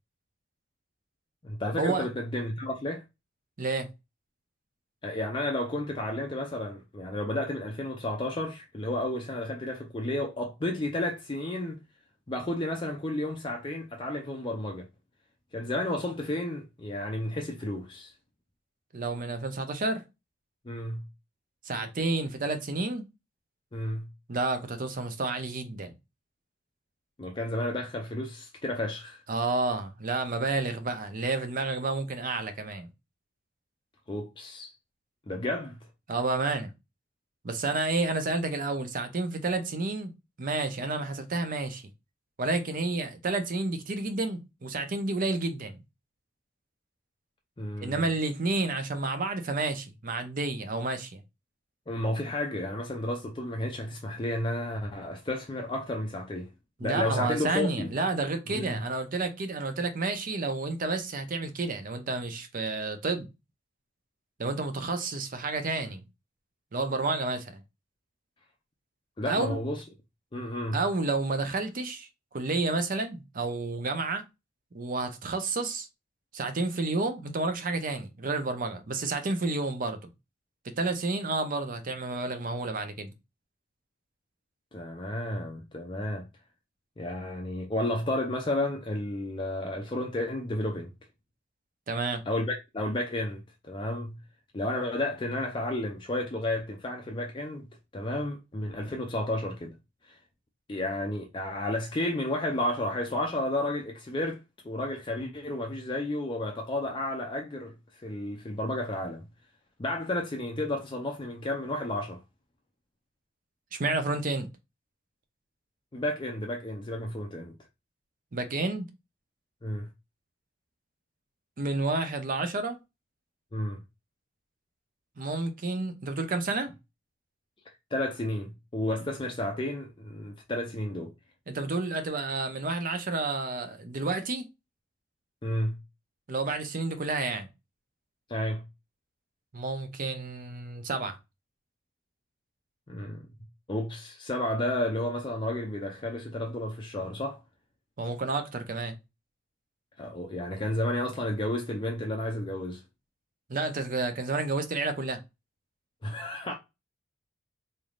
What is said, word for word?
انت على فكره انت هو بتندمني، تعرف ليه؟ ليه؟ يعني انا لو كنت اتعلمت مثلا، يعني لو بدات من ألفين وتسعتاشر اللي هو اول سنه دخلت فيها في الكليه، وقضيت لي ثلاث سنين باخد لي مثلا كل يوم ساعتين اتعلم فيهم برمجه، كان زماني وصلت فين يعني من حيث الفلوس. لو من ألفين وتسعتاشر امم. ساعتين في ثلاث سنين، امم. ده كنت هتوصل مستوى عالي جدا. لو كان زمان ادخل فلوس كتيره فشخ. اه لا، مبالغ بقى اللي هي في دماغك بقى ممكن اعلى كمان. اوبس، ده بجد. اه بأمان. بس انا ايه، انا سألتك الاول ساعتين في ثلاث سنين ماشي، انا ما حسبتها ماشي، ولكن هي ثلاث سنين دي كتير جدا وساعتين دي قليل جدا. انما امم. الاتنين عشان مع بعض فماشي، معدية او ماشية. ما هو في حاجه، يعني مثلا دراسه الطب ما كانتش هتسمح لي ان انا استثمر اكتر من ساعتين، ده لا لو هو ساعتين دول ثانية، صافي. لا ده غير كده، امم. انا قلت لك كده، انا قلت لك ماشي لو انت بس هتعمل كده، لو انت مش في طب، لو انت متخصص في حاجة تاني، لو البرمجة مثلا، لا ما هو او بص. امم. او لو ما دخلتش كلية مثلا او جامعة وهتتخصص ساعتين في اليوم، انت وراكش حاجة تاني غير البرمجة، بس ساعتين في اليوم برضو في الثلاث سنين، اه برضو هتعمل مبالغ مهولة بعد كده. تمام تمام. يعني ولا افترض مثلا ال- الفرونت اند ديفلوبينج، تمام. او الباك او الباك اند، تمام. لو انا بدات ان انا اتعلم شويه لغات تنفعني في الباك اند، تمام، من ألفين وتسعتاشر كده، يعني على سكيل من واحد ل عشرة، حيث عشرة ده راجل اكسبيرت وراجل خبير ومفيش زيه وبيتقاضى اعلى اجر في ال- في البرمجه في العالم، بعد ثلاث سنين تقدر تصنفني من كام، من واحد ل عشرة؟ اشمعنى فرونت اند؟ باك اند، باك اند سيبك من فرونت اند. باك اند امم. من واحد لعشرة. امم. ممكن، انت بتقول كام سنة؟ ثلاث سنين واستثمر ساعتين في الثلاث سنين دول. انت بتقول هتبقى من واحد لعشرة دلوقتي، امم. لو بعد السنين دي كلها يعني. ايوه. ممكن سبعة. مم. اوبس، سبعة ده اللي هو مثلا راجل بيدخله ستة آلاف دولار في الشهر، صح؟ وممكن اكتر كمان. أو- يعني كان زماني اصلا اتجوزت البنت اللي انا عايز اتجوزها. لا انت كان زمان اتجوزت العيلة كلها.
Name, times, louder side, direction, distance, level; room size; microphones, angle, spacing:
voice 1, 1.4-3.0 5.0-11.8 12.3-14.9 15.5-18.1 20.6-21.0 23.7-24.1 27.2-29.2 34.1-34.7 35.3-35.8 47.6-48.1 51.9-56.5 56.8-57.9 58.5-58.8 69.2-69.8 70.3-70.8 84.7-86.3 87.0-90.9 92.3-94.2 94.5-97.6 97.9-99.7 100.1-100.2 100.7-107.7 108.0-109.2 109.8-112.2 115.9-117.6 119.6-119.9 123.5-123.8 127.9-131.1 135.4-135.8 138.3-138.6 142.9-143.3 143.7-147.4 150.0-152.8 156.0-156.5, left 1 dB, 25° left, 0.5 m, -32 dB
voice 2, 3.6-3.9 18.9-20.0 21.6-23.0 24.3-25.9 29.3-32.9 36.1-36.7 37.4-40.1 40.4-41.8 42.4-45.8 47.8-51.2 56.8-63.3 64.4-66.0 66.7-67.6 69.3-69.6 70.7-72.1 72.3-74.2 74.7-75.9 76.3-80.0 80.6-83.1 91.9-92.3 113.7-114.5 118.3-118.9 121.6-122.8 125.2-126.7 131.5-134.5 136.3-137.5 139.5-141.2 148.0-149.0 153.5-155.2, right 3 dB, 45° right, 0.6 m, -30 dB
4.0 x 3.4 x 2.3 m
head